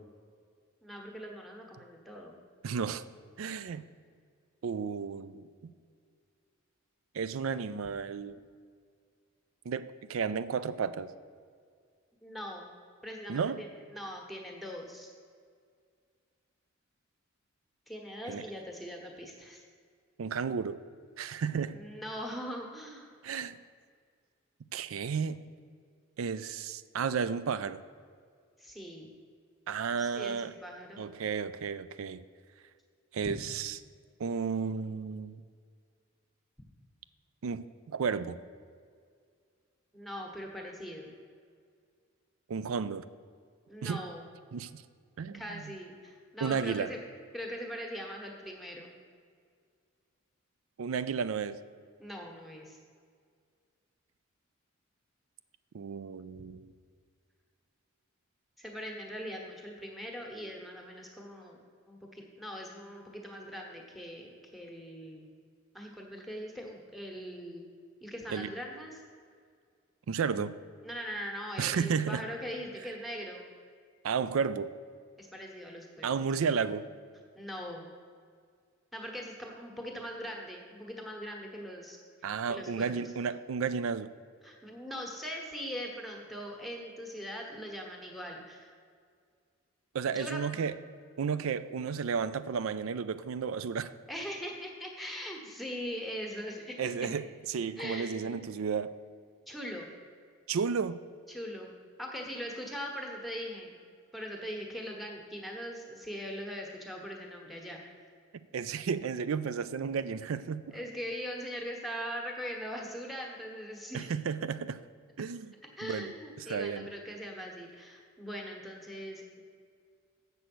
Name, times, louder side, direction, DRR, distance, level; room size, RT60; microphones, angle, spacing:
voice 1, 0.8-2.4 12.2-12.7 13.0-15.1 17.9-19.6 21.2-21.4 21.7-23.1 28.6-29.1 30.0-31.1 33.2-33.3 39.9-41.1 43.7-44.2 45.3-47.0 47.3-48.9 52.0-52.8 58.6-65.3 65.7-67.7 68.0-69.0 70.8-73.5 75.2-76.3 77.3-77.9 78.9-82.0 82.5-83.1 84.4-88.7 90.1-90.4 94.1-97.1 97.8-98.5 99.5-99.9 101.3-101.7 102.0-103.8 104.1-107.9 110.7-114.1 115.8-119.4, equal, ahead, 0 dB, 1.1 m, -41 dB
voice 2, 2.6-3.0 3.4-3.8 4.6-5.7 7.1-8.4 9.7-11.1 13.3-13.6 18.3-18.4 20.2-20.8 21.2-21.8 23.2-23.6 24.7-25.4 26.2-27.8 29.7-30.5 31.0-32.2 33.1-33.8 34.2-35.4 37.4-38.4 42.5-43.1 43.8-44.0 44.5-44.8 45.2-45.6 46.4-46.9 50.8-51.6 55.7-56.7 68.3-68.5 70.1-70.5 71.6-72.2 74.0-74.7 76.0-76.9 82.2-84.1 89.9-90.7 91.2-93.9 96.8-97.3 97.5-98.9 100.5-101.0 108.5-110.6 113.9-114.8 115.2-115.5 115.8-116.1 116.5-116.9, right 6 dB, 75° right, 14 dB, 0.4 m, -33 dB
7.8 x 6.9 x 6.0 m, 2.1 s
head